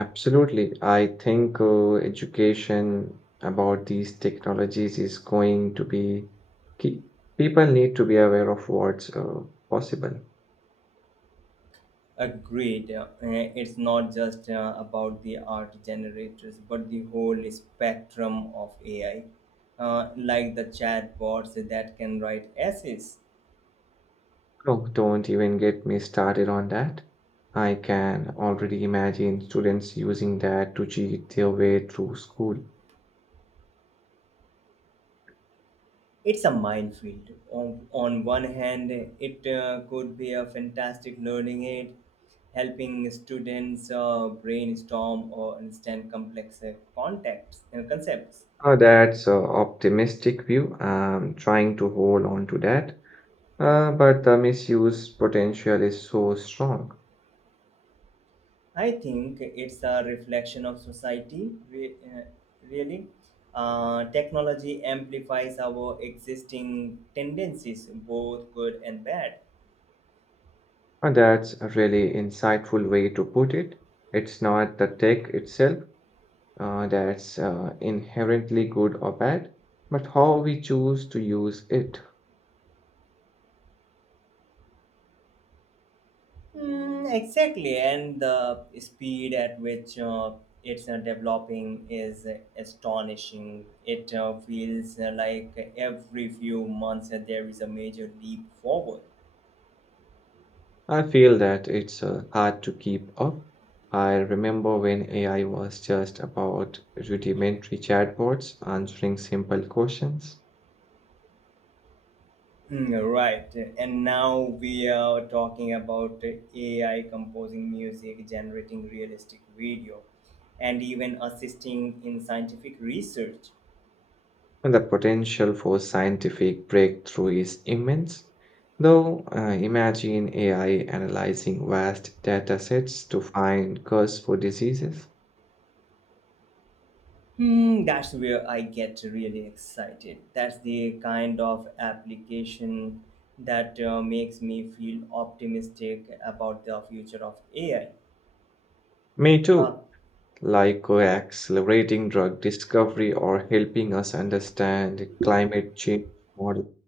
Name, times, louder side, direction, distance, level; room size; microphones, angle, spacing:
voice 1, 0.0-3.1 3.4-6.2 6.8-7.0 7.4-9.4 9.7-10.2 24.6-26.9 27.5-32.6 48.6-52.9 53.6-56.9 71.0-73.7 74.1-75.8 76.6-79.5 79.9-82.0 100.9-103.4 103.9-106.7 107.0-110.3 124.6-128.2 128.8-135.0 149.2-149.7 150.4-156.0 156.4-156.6, equal, 5° left, 0.3 m, -23 dB
voice 2, 12.2-19.2 19.8-23.1 36.2-41.9 42.5-47.4 47.7-48.2 58.7-62.2 62.6-63.0 63.5-69.3 86.5-90.3 90.6-99.0 112.7-120.0 120.6-123.3 137.4-142.9 143.4-147.9 149.6-149.7 155.2-155.3, right 5 dB, 40° right, 0.9 m, -29 dB
5.1 x 4.3 x 5.3 m
cardioid pair, 110°, 17 cm